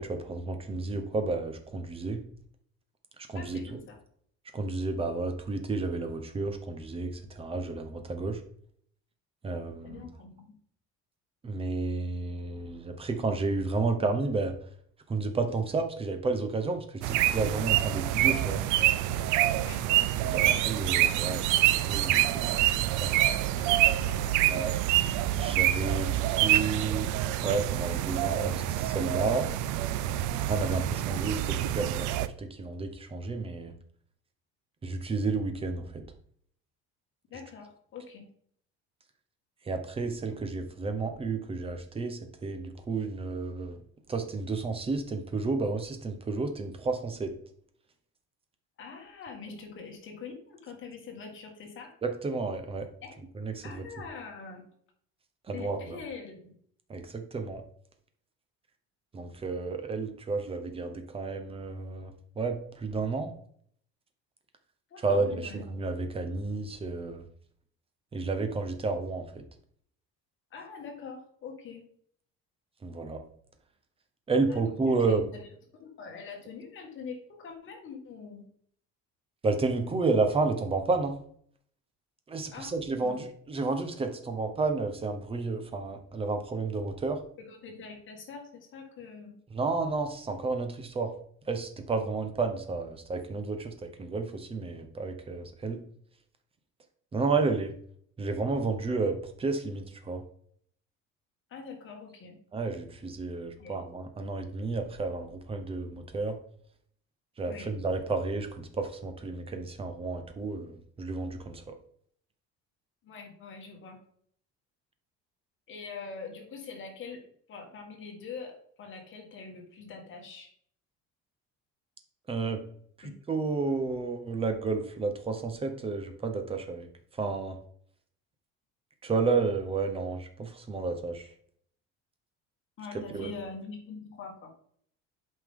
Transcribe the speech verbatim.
Tu vois, par exemple, en Tunisie ou quoi, bah, je conduisais. Je Ah, conduisais c'est tout. bien ça. Je conduisais, bah voilà, tout l'été, j'avais la voiture, je conduisais, et cetera. J'allais à droite à gauche. Euh, C'est bien ça. mais après, quand j'ai eu vraiment le permis, bah, je conduisais pas tant que ça parce que j'avais pas les occasions, parce que j'étais toute la journée en train d'étudier, tu vois. Donc, euh, après, euh, ouais, c'était- j'avais du coup, ouais, pendant deux ans, c'était celle-là. Après, on avait un peu changé, c'était plus clair, c'est la société qui vendait, qui changeait, mais j'utilisais le week-end en fait. D'accord, ok. Et après, celle que j'ai vraiment eue, que j'ai achetée, c'était du coup une. euh, Toi, c'était une deux cent six, c'était une Peugeot. Bah, moi aussi, c'était une Peugeot, c'était une trois cent sept. Ah, mais je te, co- je t'ai connu quand tu avais cette voiture, c'est ça? Exactement, ouais, ouais. Tu me connais que cette voiture. Ah, La c'est noire, là. elle. Exactement. Donc, euh, elle, tu vois, je l'avais gardée quand même. euh, Ouais, plus d'un an. Tu Ah vois, bah, oui, je suis ouais. venu avec à Nice. euh, Et je l'avais quand j'étais à Rouen, en fait. Ah, d'accord, ok. Donc, voilà. Elle, pour Ouais, le donc coup, elle, euh, t'avais raison, elle a tenu, elle tenait le coup quand même. ou- bah, elle tenait le coup et à la fin, elle est tombée en panne, hein. Et c'est pour ça Ah, que je l'ai vendue. mince. J'ai vendu parce qu'elle était tombée en panne. C'est un bruit. euh, Enfin, elle avait un problème de moteur. C'est quand tu étais avec ta sœur, c'est ça que... Non, non, ça, c'est encore une autre histoire. Elle, c'était pas vraiment une panne, ça. C'était avec une autre voiture, c'était avec une Golf aussi, mais pas avec euh, elle. Non, non, elle, elle est. Je l'ai vraiment vendue euh, pour pièce limite, tu vois. Ah, d'accord, ok. Ouais, je l'ai utilisé, euh, je sais pas, un, un an et demi après avoir un gros problème de moteur. J'avais fait de Oui. la réparer, je connaissais pas forcément tous les mécaniciens à Rouen et tout. euh, je l'ai vendue comme ça. Ouais, ouais, je vois. Et euh, du coup, c'est laquelle, par- parmi les deux, pour laquelle tu as eu le plus d'attache? Euh, plutôt la Golf, la trois cent sept, euh, j'ai pas d'attache avec. Enfin, tu vois là, euh, ouais, non, j'ai pas forcément d'attache. Parce Ouais, qu'elle peut- t'avais euh, ni chaud ni froid, quoi.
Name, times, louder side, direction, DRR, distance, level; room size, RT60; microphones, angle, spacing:
voice 1, 0.0-2.2 3.3-3.8 4.5-8.4 9.4-10.1 11.4-14.5 15.1-18.7 20.2-21.6 21.9-22.2 23.0-23.2 24.5-24.7 25.4-27.1 27.4-29.5 30.5-33.7 34.8-36.0 39.7-43.8 44.1-47.3 52.0-52.9 53.3-53.8 55.5-56.0 56.9-57.6 59.1-62.1 62.4-63.3 65.0-67.2 68.1-69.4 72.8-73.2 74.3-75.3 79.4-81.1 82.3-87.2 89.5-91.1 91.5-95.8 97.1-97.7 98.2-100.2 102.5-106.4 107.4-111.7 122.3-122.6 123.0-126.9 127.2-127.6 129.0-131.3 132.9-133.3, right 3 dB, 20° right, 7 dB, 0.9 m, -31 dB
voice 2, 3.3-4.0 9.8-10.5 19.6-19.8 23.5-24.4 37.3-38.3 40.3-40.4 48.8-51.9 53.0-53.2 53.6-54.7 55.5-56.5 64.9-65.6 70.5-71.9 74.5-75.5 76.0-78.5 82.5-82.7 83.0-83.2 87.4-89.4 101.5-102.4 103.6-103.8 107.5-107.7 113.0-114.0 115.7-120.5 123.0-123.2 132.8-134.5, left 5 dB, 40° left, 2 dB, 1.8 m, -44 dB
sound 1, 17.0-32.3, right 13 dB, 75° right, 0.5 m, -26 dB
8.0 x 5.5 x 3.7 m, 0.62 s
cardioid pair, 155°, 30 cm